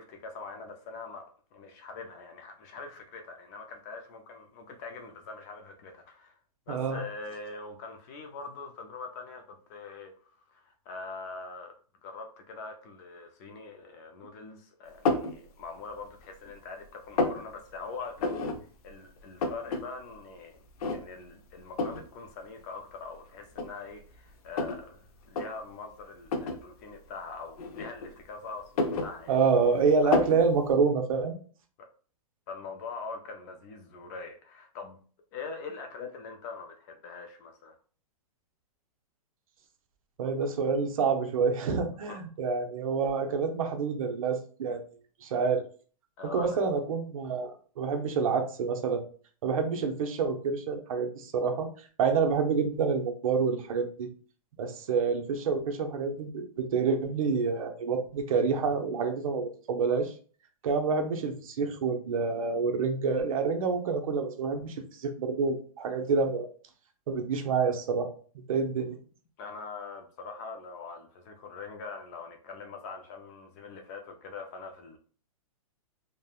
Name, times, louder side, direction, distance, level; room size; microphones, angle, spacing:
voice 1, 0.0-6.4 6.7-11.8 12.0-18.4 18.8-20.6 20.9-29.4 30.0-30.1 31.8-31.9 32.5-35.0 35.3-37.7 42.1-42.2 46.2-46.6 69.4-75.0, left 4 dB, 30° left, 0.4 m, -43 dB
voice 2, 6.7-7.0 29.3-31.4 40.2-44.8 45.2-45.6 46.2-47.5 47.8-49.0 49.4-51.7 52.0-54.1 54.6-60.1 60.6-66.5 67.1-68.1 68.5-69.0, right 5 dB, 65° right, 0.6 m, -27 dB
sound 1, 15.1-15.4 15.9-16.6 16.8-17.4 18.2-18.6 18.9-19.0 19.2-19.8 20.2-20.3 20.8-21.3 21.8-22.1 22.9-23.0 23.5-24.8 25.2-25.5 26.3-26.6 27.6-28.2 28.6-29.6 30.1-30.4, left 3 dB, 80° left, 0.6 m, -29 dB
3.2 x 2.1 x 2.3 m
hypercardioid pair, 150°, 19 cm